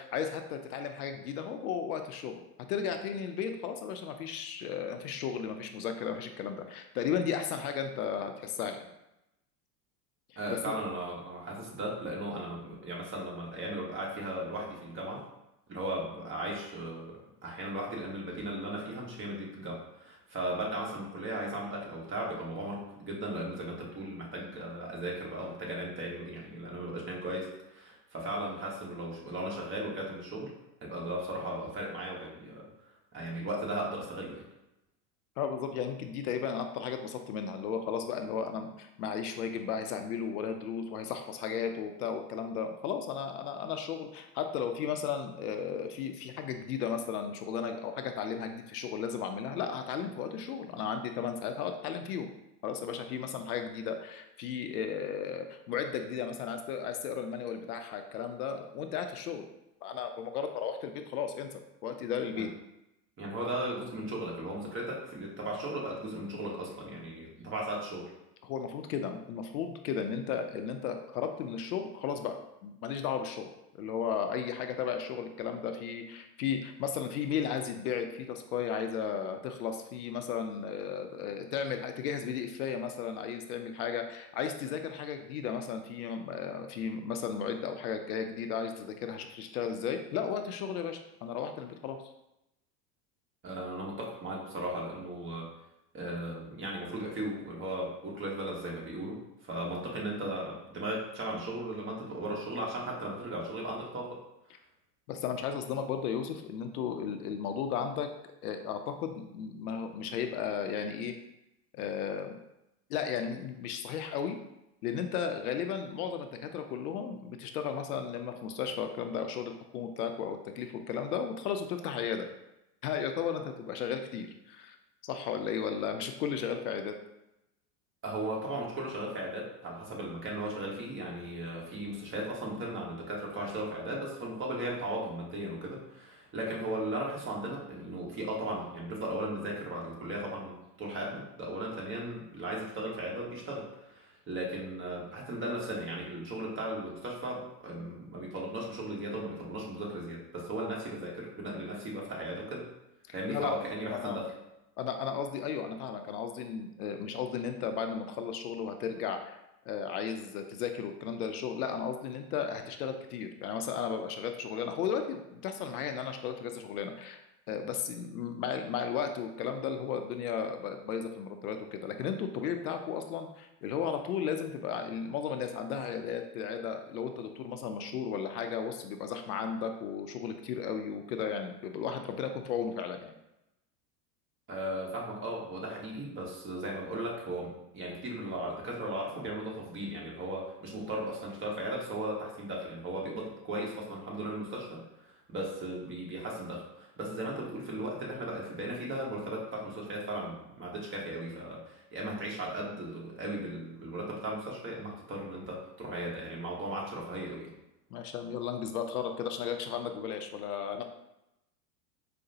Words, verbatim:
عايز حتى تتعلم حاجة جديدة اهو هو وقت الشغل، هترجع تاني البيت خلاص يا باشا، ما فيش ما فيش شغل، ما فيش مذاكرة، ما فيش الكلام ده. تقريبا دي احسن حاجة انت هتحسها يعني. آه، بس فعلا انا أنا حاسس ده، لانه انا يعني مثلا لما الايام اللي ببقى قاعد فيها لوحدي في الجامعه، اللي هو ببقى عايش آه، احيانا لوحدي، لان المدينه اللي انا فيها مش هي مدينه الجامعه. فبرجع مثلا من الكليه عايز اعمل اكل او بتاع، بيبقى الموضوع مرهق جدا، لان زي ما انت بتقول محتاج آه، اذاكر بقى، ومحتاج انام تاني يعني، لان انا ما ببقاش نايم كويس. ففعلا حاسس ان لو لو انا شغال وكاتب الشغل، هيبقى ده بصراحه فارق معايا، يعني آه، يعني الوقت ده هقدر استغله يعني. اه بالظبط، يعني يمكن دي تقريبا اكتر حاجه اتبسطت منها، اللي هو خلاص بقى اللي هو انا معيش واجب بقى عايز اعمله، ولا دروس وعايز احفظ حاجات وبتاع والكلام ده. خلاص انا انا انا الشغل حتى لو في مثلا آه، في في حاجه جديده مثلا شغلانه او حاجه اتعلمها جديد في الشغل لازم اعملها، لا هتعلم في وقت الشغل، انا عندي ثماني ساعات هقعد اتعلم فيهم. خلاص يا باشا، في مثلا حاجه جديده، في آه، معده جديده مثلا عايز ت- عايز تقرا المانيوال بتاعها الكلام ده وانت قاعد في الشغل. انا بمجرد ما روحت البيت خلاص انسى وقتي ده للبيت. يعني هو ده جزء من شغلك، اللي هو مذاكرتك في تبع الشغل بقت جزء من شغلك اصلا، يعني تبع ساعات الشغل. هو المفروض كده، المفروض كده ان انت ان انت خرجت من الشغل خلاص بقى ماليش دعوه بالشغل، اللي هو اي حاجه تبع الشغل الكلام ده، في في مثلا في ميل عايز يتبعت، في تاسكايه عايزه تخلص، في مثلا آه، آه، تعمل تجهز بي دي افايه مثلا، عايز تعمل حاجه، عايز تذاكر حاجه جديده مثلا، في آه، في مثلا معده او حاجه جايه جديده عايز تذاكرها شوف تشتغل ازاي، لا وقت الشغل يا باشا انا روحت البيت خلاص. آه، انا متفق معاك بصراحه، لانه آه، يعني المفروض يبقى فيه اللي هو ورك لايف بالانس زي ما بيقولوا. فمنطقي ان انت دماغك تشتغل على الشغل لما انت تبقى بره الشغل، عشان حتى لما ترجع الشغل يبقى عندك طاقه. بس انا مش عايز اصدمك برضه يا يوسف، ان انتوا ال- الموضوع ده عندك آه، اعتقد ما مش هيبقى يعني ايه، آه، لا يعني مش صحيح قوي، لان انت غالبا معظم الدكاتره كلهم بتشتغل مثلا اما في مستشفى او الكلام ده، او الشغل الحكومي بتاعك او التكليف والكلام ده، وتخلص وتفتح عياده. ها يعتبر انت هتبقى شغال كتير، صح ولا ايه؟ ولا مش الكل شغال في عيادات؟ هو طبعا مش كله شغال في عيادات، على حسب المكان اللي هو شغال فيه يعني. آه، في مستشفيات اصلا بتمنع عن الدكاتره بتوع يشتغلوا في عيادات، بس في المقابل هي بتعوضهم ماديا وكده. لكن هو اللي انا بحسه عندنا انه في اه طبعا يعني بنفضل اولا نذاكر بعد الكليه طبعا طول حياتنا، ده اولا. ثانيا اللي عايز يشتغل في عياده بيشتغل، لكن آه، بحس ان ده نفسنا يعني. الشغل بتاع المستشفى آه، ما بيطلبناش بشغل زياده، وما بيطلبناش بمذاكره زياده، بس هو لنفسي بذاكر، بنقل لنفسي بفتح عياده وكده، فاهمني؟ لا فهو لا كاني بحسن دخل. انا انا انا قصدي ايوه انا فاهمك، انا قصدي إن- مش قصدي ان انت بعد ما تخلص شغل وهترجع آه، عايز تذاكر والكلام ده للشغل، لا انا قصدي ان انت هتشتغل كتير. يعني مثلا انا ببقى شغال في شغلانه، هو دلوقتي بتحصل معايا ان انا اشتغلت في كذا شغلانه، آه، بس مع مع الوقت والكلام ده اللي هو الدنيا بقت بايظه في المرتبات وكده، لكن انتوا الطبيعي بتاعكم اصلا اللي هو على طول لازم تبقى، معظم الناس عندها عيادات، عياده لو انت دكتور مثلا مشهور ولا حاجه، بص بيبقى زحمه عندك وشغل كتير قوي وكده، يعني بيبقى الواحد ربنا يكون في عونه فعلا يعني. آه، فاهمك. اه هو ده حقيقي، بس زي ما بقول لك، هو يعني كتير من الدكاتره اللي اعرفهم بيعملوا ده تفضيل، يعني اللي هو مش مضطر اصلا يشتغل في عياده، بس هو تحسين دخل يعني. هو بيقبض كويس اصلا الحمد لله من المستشفى، بس بي- بيحسن دخل. بس زي ما انت بتقول، في الوقت اللي احنا بقى في بقينا فيه ده، المرتبات بتاعت المستشفيات فعلا ما عادتش كافيه قوي. ف يا اما هتعيش على قد قوي بال- بالمرتب بتاع المستشفى، يا اما هتضطر ان انت تروح عياده. يعني الموضوع ما عادش رفاهيه قوي. ماشي يا عم، يلا انجز بقى اتخرج كده عشان اجي اكشف عنك ببلاش ولا انا.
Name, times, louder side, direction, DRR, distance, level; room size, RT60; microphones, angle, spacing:
voice 1, 0.0-2.4 2.7-8.9 10.3-10.8 35.4-52.3 52.6-59.5 59.8-62.5 68.4-73.5 73.8-92.0 105.1-108.1 108.4-111.1 111.7-112.4 112.9-114.4 114.8-122.3 122.8-124.8 125.0-126.9 153.1-153.5 153.9-154.2 154.8-159.4 159.7-167.2 167.5-183.1 207.9-210.8, left 7 dB, 70° left, 7 dB, 0.5 m, -35 dB
voice 2, 10.4-15.2 15.7-30.5 30.8-32.7 33.1-34.4 62.3-62.5 63.2-68.1 93.4-95.5 95.9-104.2 128.0-152.7 153.1-154.3 184.5-207.5, right 1 dB, 25° right, -2 dB, 1.0 m, -37 dB
4.8 x 2.1 x 2.7 m, 0.88 s
hypercardioid pair, 90°, 48 cm